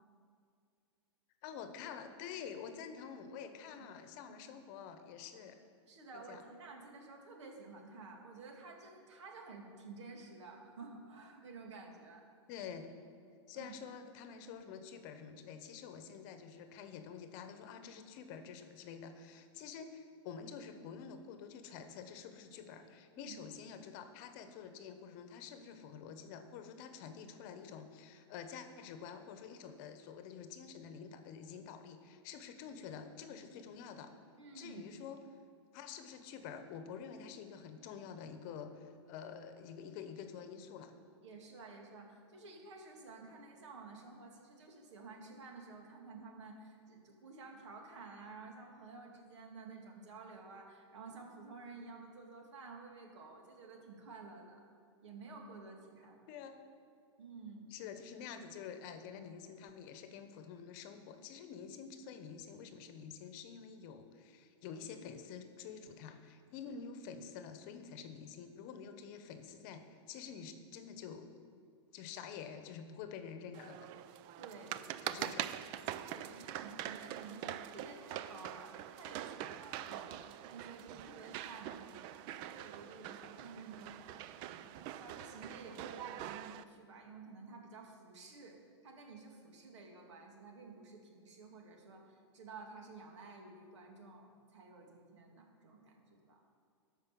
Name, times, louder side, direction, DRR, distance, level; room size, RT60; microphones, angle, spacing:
voice 1, 1.4-5.6 6.1-6.4 12.5-12.9 13.5-34.1 34.5-35.2 35.7-40.9 56.3-56.6 57.7-71.3 71.9-73.9 75.0-75.5, left 7 dB, 40° left, 8 dB, 0.9 m, -48 dB
voice 2, 5.9-12.3 13.5-13.8 23.2-23.4 34.4-34.9 41.2-54.6 55.0-56.3 57.2-57.7 74.4-75.2 75.9-80.1 80.5-84.2 84.5-96.4, right 3 dB, 80° right, 1 dB, 2.4 m, -52 dB
sound 1, 73.5-86.6, right 12 dB, 30° right, 0.4 m, -44 dB
13.0 x 5.4 x 7.0 m, 2.4 s
hypercardioid pair, 145°, 15 cm